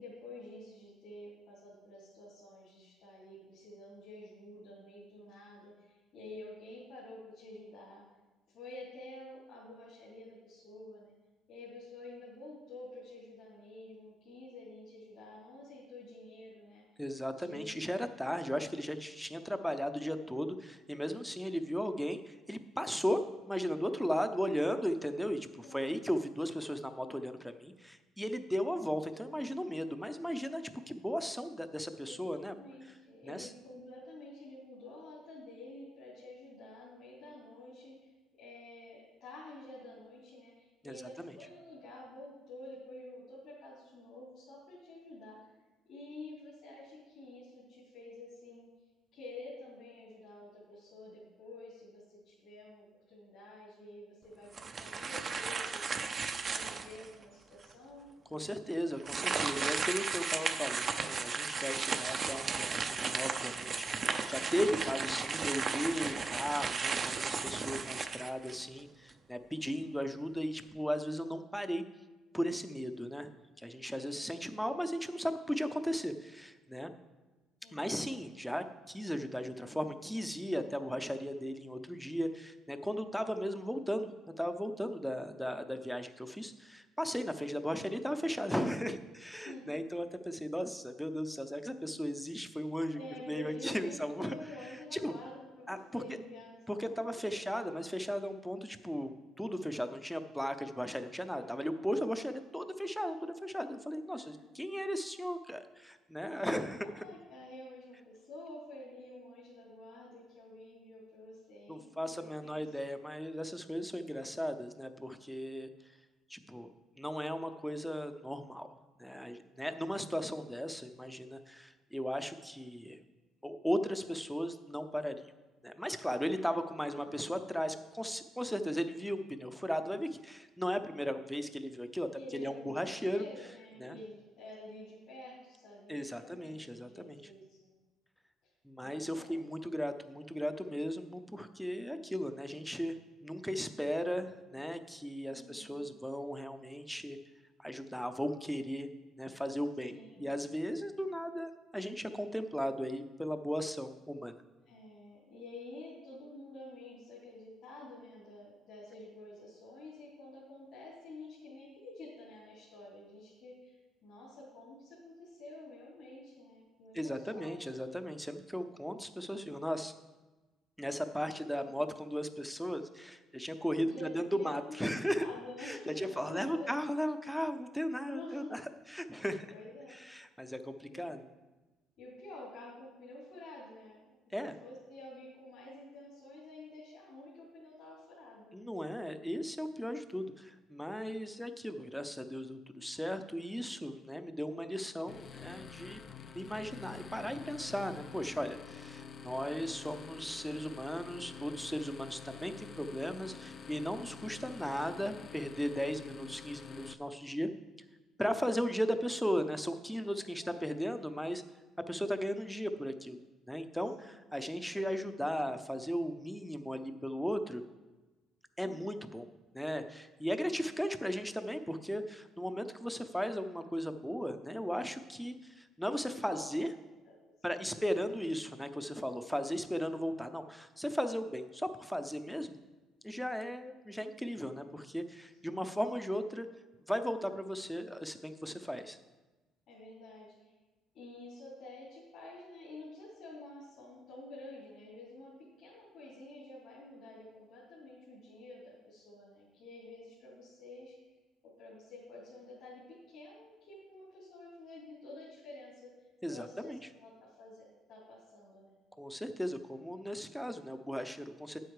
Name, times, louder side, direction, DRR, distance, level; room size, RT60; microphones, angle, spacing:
voice 1, 0.0-8.0 8.5-11.1 11.5-16.8 17.4-17.8 18.4-18.6 25.4-26.0 32.1-32.2 32.6-38.1 38.4-45.4 45.9-48.7 49.1-56.1 56.5-58.9 69.5-70.0 74.1-74.4 77.6-78.2 89.4-89.8 92.9-97.7 104.1-104.9 106.5-112.7 119.7-119.9 126.8-127.1 132.1-137.7 138.4-138.5 138.8-139.4 145.3-145.9 149.8-150.4 154.7-163.8 164.0-167.7 173.8-176.8 178.0-178.5 179.5-180.0 180.9-181.0 182.0-184.1 184.4-188.6 210.0-210.7 214.0-214.9 218.6-219.0 220.4-220.7 226.1-226.5 227.4-227.9 235.4-235.8 239.7-240.5 240.9-245.3 245.6-251.0 251.4-255.9 256.3-258.7, left 2 dB, 70° left, -6 dB, 3.0 m, -50 dB
voice 2, 17.0-32.5 33.2-33.5 40.8-41.3 58.3-71.8 72.3-73.3 73.6-76.9 77.7-84.1 84.4-93.0 93.3-94.3 94.9-95.1 95.7-96.2 96.7-99.1 99.4-107.0 111.7-115.7 116.3-116.7 117.0-118.7 119.0-123.0 123.4-125.2 125.6-133.2 133.8-133.9 135.9-137.3 138.6-147.2 147.6-148.9 149.2-149.9 150.2-154.4 166.9-169.9 170.8-175.3 175.6-178.6 178.9-179.5 179.9-181.2 184.3-184.5 188.5-196.0 196.3-207.5 208.2-211.4 211.9-213.2 213.5-217.6 218.6-219.3 219.5-226.7 227.4-232.6 233.0-236.5 236.9-239.0 256.2-256.8 259.0-261.6, equal, ahead, 8 dB, 0.6 m, -36 dB
sound 1, 54.5-57.1 57.6-57.7 59.0-68.8, right 5 dB, 35° right, 0.6 m, -35 dB
sound 2, 195.1-206.9, left 6 dB, 45° left, 0.5 m, -48 dB
8.8 x 7.9 x 4.9 m, 1.2 s
cardioid pair, 110°, 0 cm